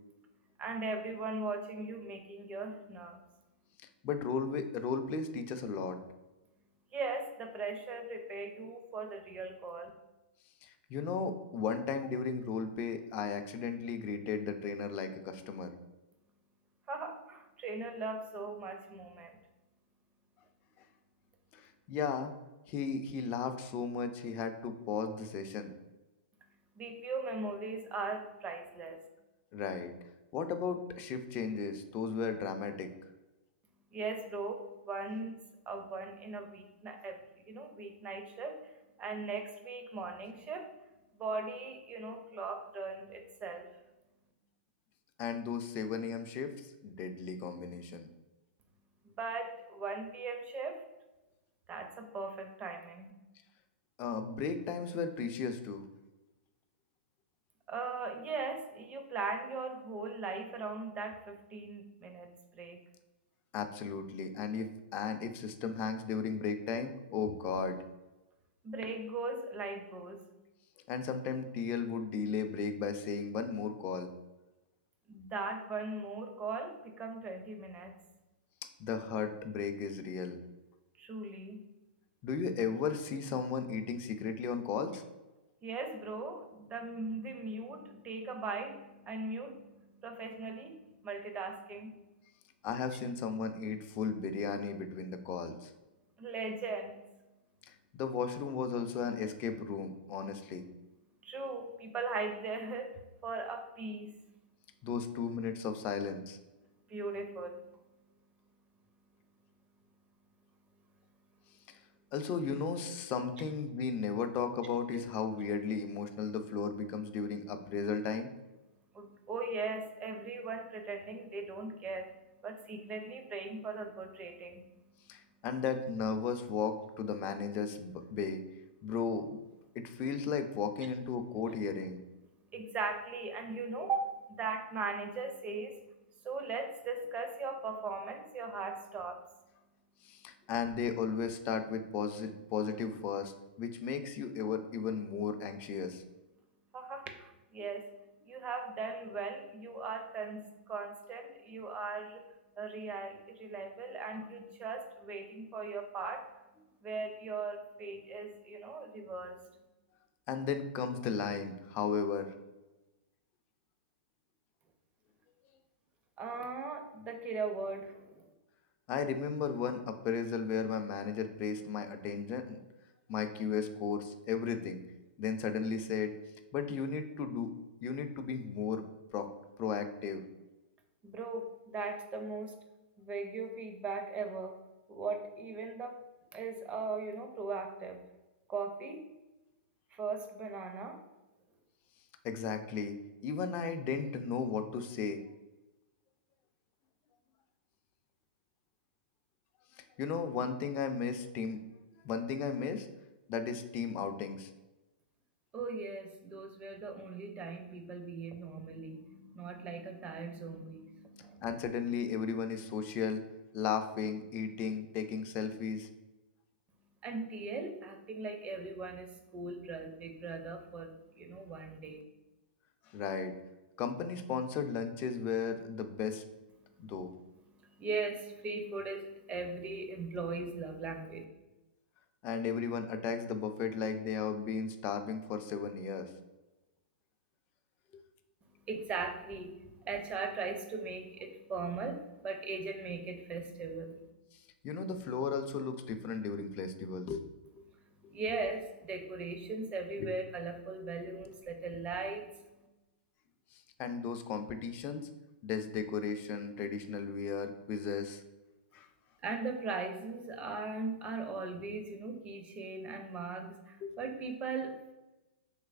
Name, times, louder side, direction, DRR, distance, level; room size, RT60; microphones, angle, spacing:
voice 1, 0.6-3.2 6.9-9.9 16.9-19.3 26.8-29.0 33.9-35.4 35.7-37.2 37.5-38.7 39.0-40.7 41.1-43.7 49.0-50.8 51.7-53.1 57.7-62.8 68.6-70.2 75.1-77.9 81.0-81.6 85.6-91.9 96.2-97.0 101.2-102.9 103.2-104.1 106.9-107.7 110.9-111.0 118.9-122.1 122.4-124.6 132.5-135.8 136.2-139.2 146.7-147.9 148.3-150.4 150.7-152.2 152.6-156.2 156.8-159.4 166.2-168.1 181.0-182.5 183.0-184.6 184.9-186.0 186.3-188.0 188.5-189.0 189.9-191.0 205.5-211.4 217.0-222.0 226.6-227.0 227.5-231.2 238.4-244.1 247.7-252.6 259.2-264.9, right 3 dB, 20° right, 4 dB, 0.5 m, -39 dB
voice 2, 4.0-6.0 10.6-15.7 21.5-22.3 22.7-25.7 29.5-29.9 30.3-32.9 45.2-48.1 54.0-55.8 63.5-67.8 70.9-74.1 78.8-80.4 82.2-85.0 92.6-95.7 97.9-100.6 104.8-106.4 111.7-111.8 112.1-118.3 125.1-128.4 128.8-129.4 129.8-132.0 140.0-146.0 160.3-162.3 168.9-172.6 173.1-174.8 175.2-176.1 176.5-177.5 177.8-178.8 179.1-179.3 179.6-180.2 192.2-193.0 193.2-195.2 199.7-201.6 202.0-202.9 203.3-204.5 211.4-213.2 213.5-215.9 222.9-223.3 223.8-226.2 226.8-227.1 232.2-236.1 244.6-247.3 250.0-250.1 253.5-255.1 255.4-258.2 258.7-258.9 263.8-264.0, left 6 dB, 35° left, 8 dB, 0.3 m, -35 dB
3.2 x 3.0 x 2.4 m, 1.0 s
hypercardioid pair, 125°, 6 cm